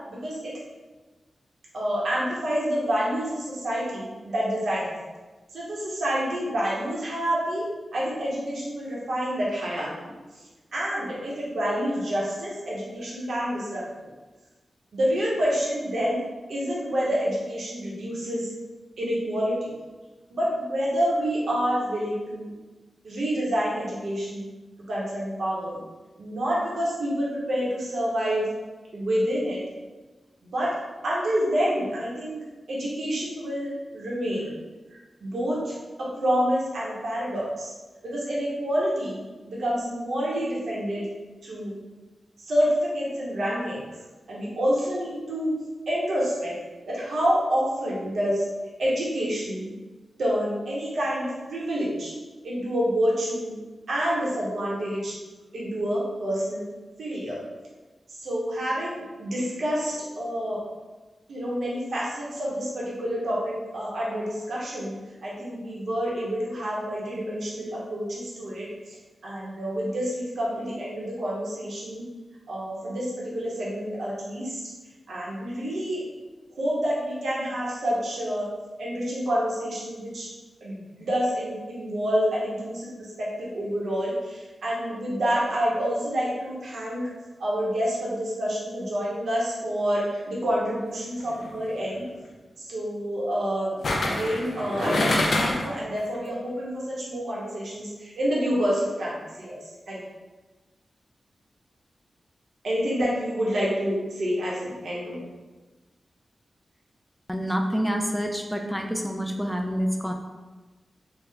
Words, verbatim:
because it uh, amplifies the values of society that designs it. So, if a society values hierarchy, I think education will refine that hierarchy. And if it values justice, education can disrupt it. The real question then isn't whether education reduces inequality, but whether we are willing to redesign education to confront power, not because people prepare to survive within it, but until then, I think education will remain both a promise and a paradox because inequality becomes morally defended through certificates and rankings. And we also need to introspect that how often does education turn any kind of privilege into a virtue and disadvantage into a personal failure. So, having discussed, uh, you know, many facets of this particular topic uh, under discussion, I think we were able to have multidimensional approaches to it. And uh, with this, we've come to the end of the conversation uh, for this particular segment, at least. And we really hope that we can have such uh, enriching conversation, which does in- involve an inclusive perspective overall. And with that, I'd also like to thank our guest for the discussion for joining us for the contribution from her end. So, uh, again, uh, I want to thank her, and therefore we are hoping for such more conversations in the due course of time. So, yes, thank you. Anything that you would like to say as an end? Uh, Nothing as such, but thank you so much for having this con.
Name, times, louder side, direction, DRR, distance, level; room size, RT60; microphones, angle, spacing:
voice 1, 0.1-0.5 1.7-4.9 5.5-7.7 7.9-10.1 10.7-13.8 14.9-16.2 16.5-18.5 19.0-19.7 20.3-22.5 23.0-24.4 24.9-25.8 26.2-28.5 28.9-29.6 30.4-30.7 31.0-34.6 35.2-37.7 38.0-41.1 41.4-41.7 42.4-42.7 42.9-43.8 44.3-45.5 45.9-46.5 46.9-48.4 48.8-49.7 50.2-52.1 52.4-53.5 53.9-55.1 55.5-56.7 57.0-57.4 58.1-60.6 61.3-64.9 65.2-69.0 69.2-72.0 72.5-74.7 75.1-76.0 76.6-78.5 78.8-80.3 80.6-87.0 87.4-92.0 92.6-99.6 99.9-100.0 102.6-105.2, equal, 80° right, -5 dB, 0.8 m, -28 dB
sound 1, 91.2-91.5 93.8-95.8 96.1-96.2, left 2 dB, 65° left, 0.4 m, -25 dB
voice 2, 107.3-110.1, equal, ahead, 2 dB, 0.4 m, -27 dB
3.5 x 2.0 x 3.3 m, 1.2 s
wide cardioid pair, 95°, 0 cm